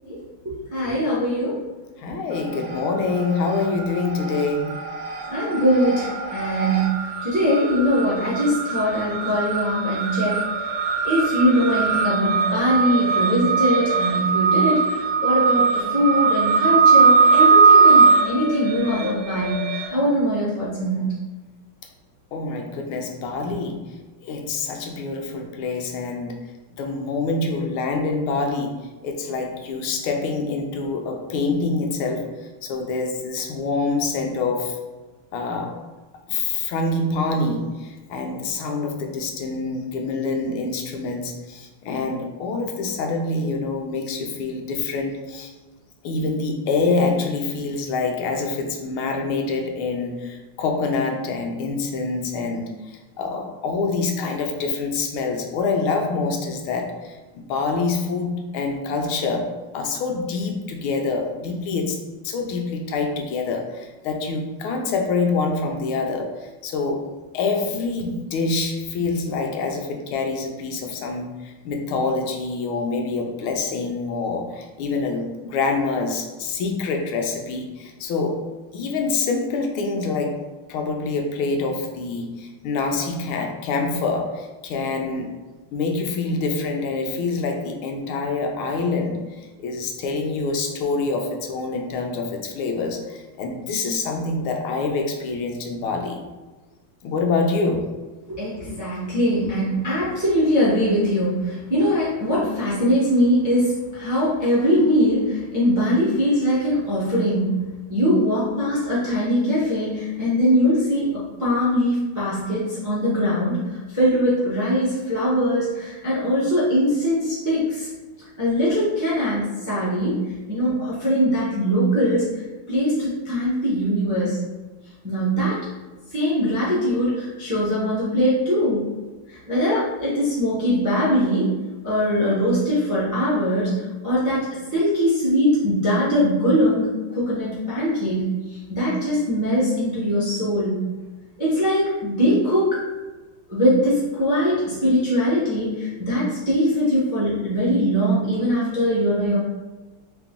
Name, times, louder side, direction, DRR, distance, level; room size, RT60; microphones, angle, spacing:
voice 1, 0.1-1.6 5.3-10.4 11.0-14.8 15.2-19.6 19.9-21.0 98.3-107.6 107.9-117.9 118.4-120.2 120.5-122.3 122.7-124.4 125.0-125.6 126.1-128.8 129.3-131.5 131.8-133.8 134.0-138.3 138.7-140.8 141.4-142.8 143.5-149.4, equal, 20° right, -10 dB, 0.5 m, -21 dB
voice 2, 2.0-4.8 22.3-26.5 26.8-34.8 35.3-35.8 36.3-45.5 46.0-67.0 67.3-78.4 78.7-85.3 85.7-96.3 97.0-98.0, left 3 dB, 85° left, 3 dB, 1.5 m, -26 dB
sound 1, 2.3-3.0 3.3-19.9, right 5 dB, 90° right, 0.8 m, -20 dB
3.3 x 3.0 x 3.6 m, 1.2 s
omnidirectional pair, 2.3 m